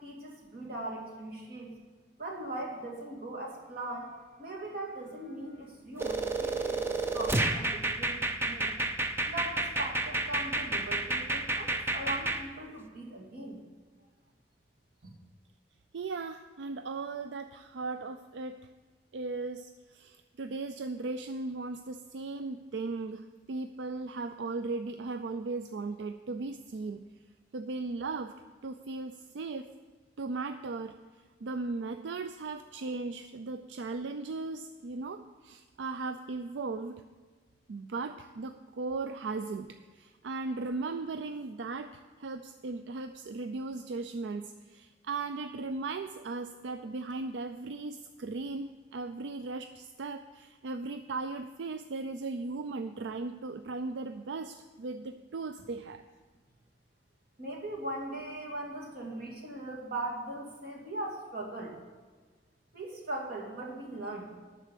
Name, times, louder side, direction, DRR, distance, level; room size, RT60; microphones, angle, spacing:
voice 1, 0.0-1.7 2.2-8.8 9.3-13.6 15.0-15.1 57.4-61.8 62.7-64.3, right 1 dB, 60° right, -2 dB, 2.3 m, -39 dB
sound 1, 6.0-12.4, right 2 dB, 15° right, 0.5 m, -30 dB
voice 2, 15.9-18.6 19.1-27.0 27.5-28.4 28.6-29.7 30.2-31.0 31.4-37.0 37.7-56.0, right 3 dB, 85° right, 9 dB, 0.4 m, -37 dB
12.0 x 4.6 x 8.2 m, 1.4 s
head